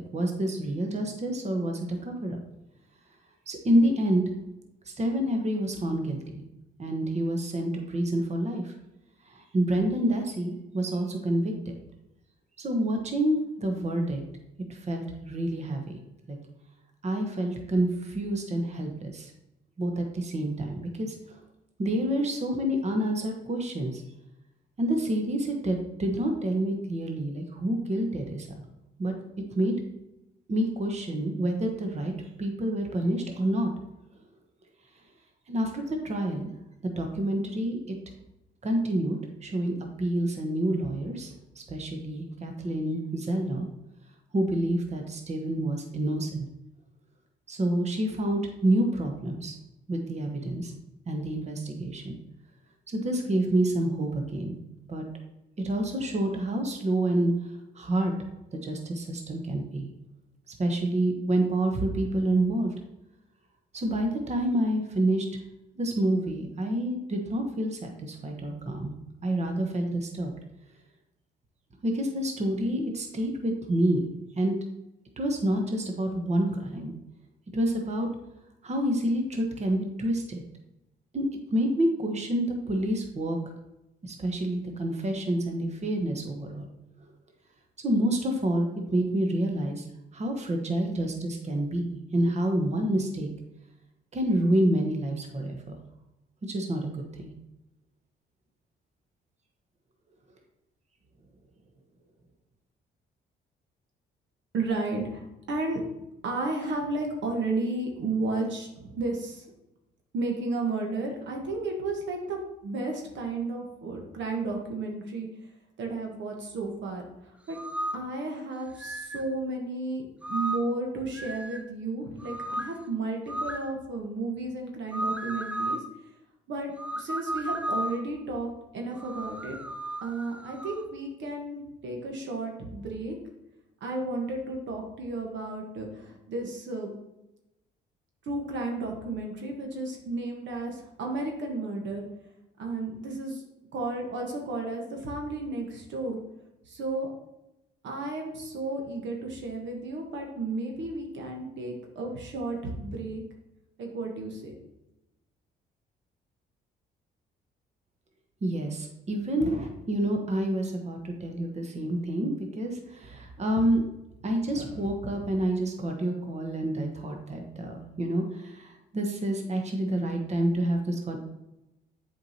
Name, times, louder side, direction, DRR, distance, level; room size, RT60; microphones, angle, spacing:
voice 1, 0.0-2.4 3.5-4.2 4.8-6.4 6.8-8.7 9.2-11.7 12.6-14.2 14.7-16.0 16.3-16.4 17.0-19.3 19.8-21.4 21.8-24.0 24.8-28.6 29.0-29.1 29.5-29.7 30.5-32.1 32.4-33.7 35.5-36.5 37.0-37.9 38.6-39.7 40.0-43.7 44.3-46.5 47.5-49.6 49.9-50.7 51.1-52.1 52.9-54.5 54.9-55.1 55.6-58.1 58.5-59.9 60.5-62.7 63.7-65.3 65.8-68.9 69.2-70.3 71.8-74.0 74.4-74.5 75.2-76.9 77.5-78.1 78.6-80.4 81.1-83.4 84.0-86.7 87.8-89.9 90.1-93.3 94.1-95.8 96.4-97.3 158.4-163.8 164.2-171.2, right 1 dB, 35° right, 3 dB, 1.1 m, -28 dB
voice 2, 104.5-105.8 106.2-109.4 110.1-115.3 115.8-117.0 117.5-117.6 117.9-125.8 126.5-129.6 130.0-133.1 133.8-136.9 138.3-142.1 142.6-143.4 143.7-146.2 146.7-147.1 147.8-153.2 153.8-154.5, right 2 dB, 70° right, 2 dB, 1.2 m, -33 dB
sound 1, 117.5-118.1 118.8-119.3 120.2-120.8 121.2-121.7 122.2-122.8 123.3-123.7 124.9-125.9 126.8-128.1 129.0-130.9, right 1 dB, 5° right, 0.4 m, -34 dB
7.6 x 4.5 x 2.8 m, 0.92 s
supercardioid pair, 70°, 20 cm